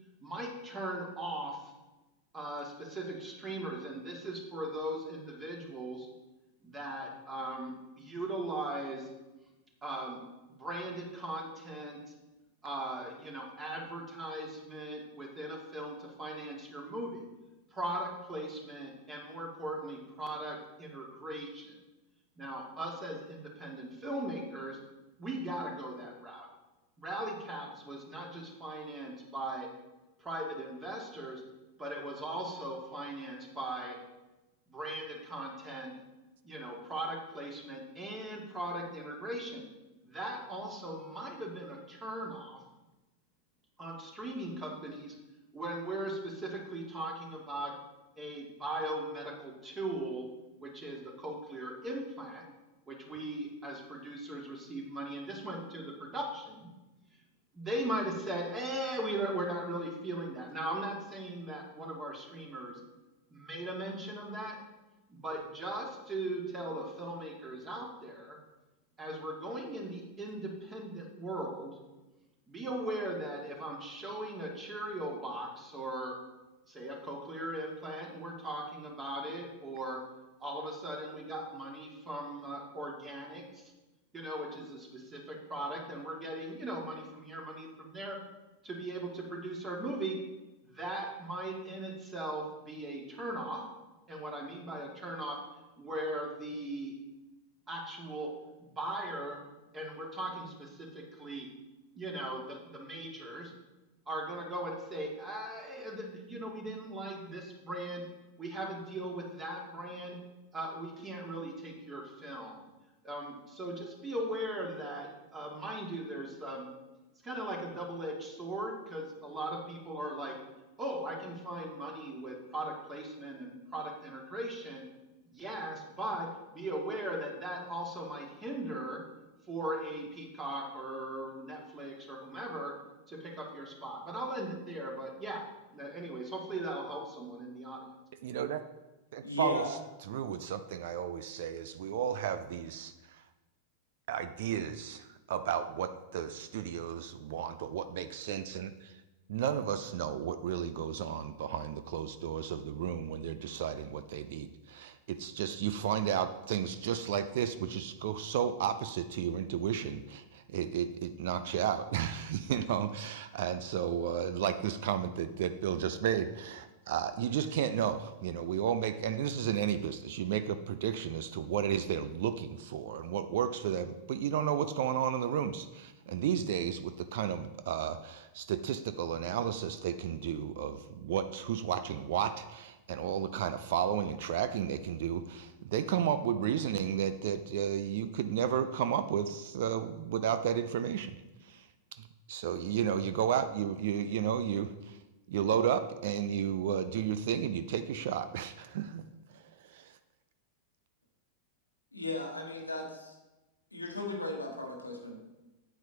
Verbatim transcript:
might turn off uh, specific streamers, and this is for those individuals that um, utilize um, branded content, uh, you know, advertisement within a film to finance your movie, product placement, and more importantly, product integration. Now, us as independent filmmakers, we gotta go that route. Rallycaps was not just financed by private investors, but it was also financed by branded content, you know, product placement and product integration. That also might have been a turnoff on streaming companies when we're specifically talking about a biomedical tool, which is the cochlear implant, which we as producers received money, and this went to the production. They might have said, eh, we're not really feeling that. Now, I'm not saying that one of our streamers made a mention of that, but just to tell the filmmakers out there, as we're going in the independent world, be aware that if I'm showing a Cheerio box or say a cochlear implant and we're talking about it, or all of a sudden we got money from uh, Organics, you know, which is a specific product, and we're getting, you know, money from here, money from there to be able to produce our movie, that might in itself be a turnoff. And what I mean by a turnoff, where the actual buyer, and we're talking specifically, you know, the, the majors, are going to go and say, ah, you know, we didn't like this brand, we have a deal with that brand, uh, we can't really take your film. Um, so just be aware that, uh, mind you, there's, um, it's kind of like a double-edged sword, because a lot of people are like, oh, I can find money with product placement and product integration. Yes, but be aware that that also might hinder for a Peacock or Netflix or whomever to pick up your spot. But I'll end it there. But yeah, anyways, hopefully that'll help someone in the audience. You know, that, that follows yeah. through with something I always say is we all have these ideas about what the studios want or what makes sense, and none of us know what really goes on behind the closed doors of the room when they're deciding what they need. It's just, you find out things just like this, which is go so opposite to your intuition. It, it, it knocks you out, you know? And so, uh, like this comment that, that Bill just made, uh, you just can't know. You know, we all make, and this is in any business, you make a prediction as to what it is they're looking for and what works for them, but you don't know what's going on in the rooms. And these days, with the kind of uh, statistical analysis they can do of what, who's watching what, and all the kind of following and tracking they can do, they come up with reasoning that, that uh, you could never come up with uh, without that information. So, you know, you go out, you, you, you know, you, you load up and you uh, do your thing and you take a shot. Yeah, I mean, that's, you're totally right about product placement.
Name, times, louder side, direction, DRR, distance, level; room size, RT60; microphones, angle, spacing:
voice 1, 0.2-1.6 2.3-6.1 6.6-9.1 9.8-10.2 10.5-12.0 12.6-17.2 17.7-21.7 22.4-24.8 25.2-26.5 27.0-29.7 30.2-31.4 31.8-34.0 34.7-35.9 36.4-39.6 40.0-42.6 43.8-45.1 45.5-47.7 48.2-50.3 50.6-52.4 52.9-56.7 57.5-62.7 63.3-64.6 65.1-68.4 69.0-71.8 72.5-76.1 76.7-80.0 80.4-83.4 84.1-88.2 88.6-90.2 90.7-93.6 94.1-95.4 95.8-96.9 97.7-98.3 98.8-99.4 99.7-101.5 102.0-103.5 104.1-108.0 108.4-110.2 110.5-112.6 113.0-116.7 117.2-120.4 120.8-124.8 125.3-129.0 129.5-132.7 133.1-135.4 135.7-137.8, right 1 dB, 20° right, -1 dB, 2.2 m, -39 dB
voice 2, 138.2-138.6 139.1-139.8 140.1-143.2 144.1-149.0 149.3-191.1 191.4-191.7 191.9-195.0 195.3-199.1 199.3-199.9, right 9 dB, 55° right, 12 dB, 0.4 m, -33 dB
voice 3, 139.2-139.8 201.9-203.2 203.7-205.2, left 2 dB, 85° left, 3 dB, 1.2 m, -36 dB
9.0 x 8.6 x 2.9 m, 1.0 s
figure-of-eight pair, 90°, 0 cm